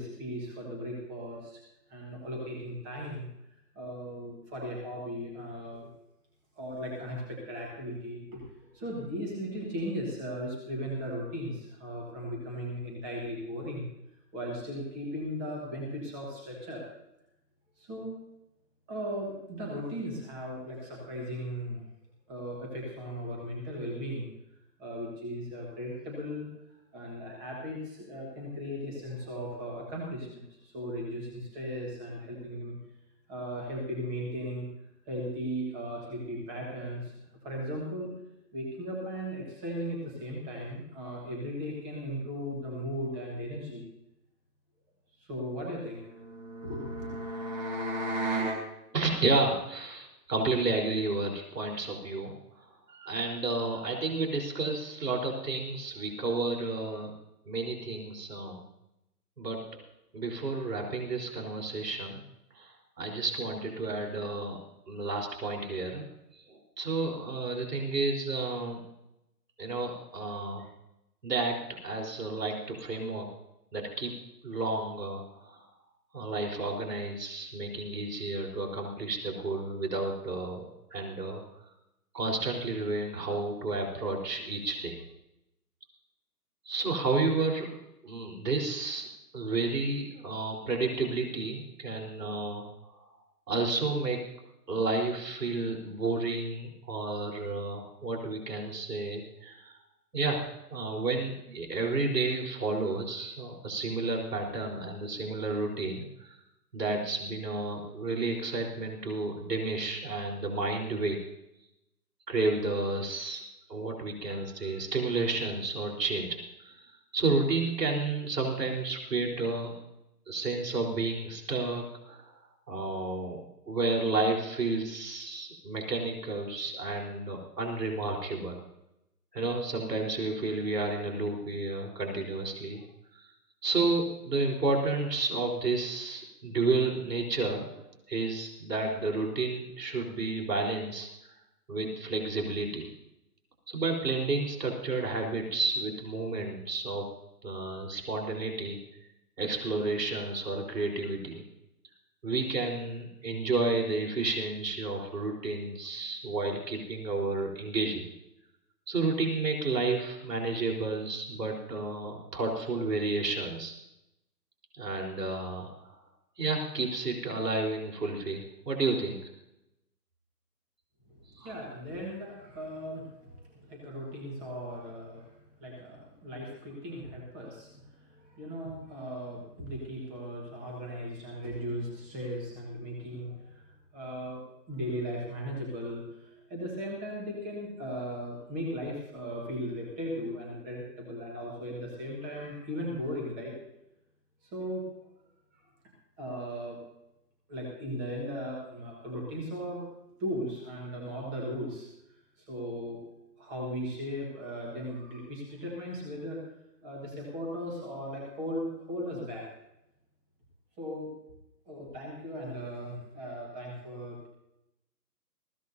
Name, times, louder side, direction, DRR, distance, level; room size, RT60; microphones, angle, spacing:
voice 1, 0.0-1.6 1.9-3.3 3.7-5.9 6.5-13.8 14.3-16.8 17.8-18.2 18.9-21.8 22.3-24.3 24.8-26.5 26.9-32.7 33.3-34.7 35.0-37.1 37.4-38.1 38.5-43.8 45.2-46.0 46.6-47.2 171.1-193.6 194.4-194.9 195.5-195.6 196.2-196.8 197.5-199.8 200.2-201.9 202.4-203.0 203.4-206.4 206.8-209.5 210.8-211.1 211.6-214.3, equal, 5° right, -2 dB, 1.3 m, -37 dB
sound 1, 46.0-48.6, right 1 dB, 25° right, 2.1 m, -34 dB
voice 2, 48.9-52.3 52.6-57.1 57.5-58.6 59.4-59.6 60.1-62.2 62.6-64.6 64.9-66.1 66.5-68.8 69.6-70.7 71.2-73.3 73.7-74.1 74.4-75.6 76.1-81.4 82.1-85.0 86.7-87.7 88.0-89.1 89.3-92.6 93.5-94.2 94.7-99.8 100.1-100.4 100.7-106.4 106.7-111.2 112.3-113.4 113.7-116.4 116.6-116.8 117.1-119.7 120.3-122.2 122.7-128.6 129.3-132.9 133.2-133.3 133.6-141.1 141.7-142.9 143.7-147.0 147.4-148.8 149.4-151.4 152.2-158.0 158.9-163.7 164.8-165.9 166.4-169.2 171.4-171.5, right 3 dB, 70° right, 1 dB, 4.1 m, -31 dB
20.5 x 16.0 x 2.7 m, 0.85 s
hypercardioid pair, 170°, 50 cm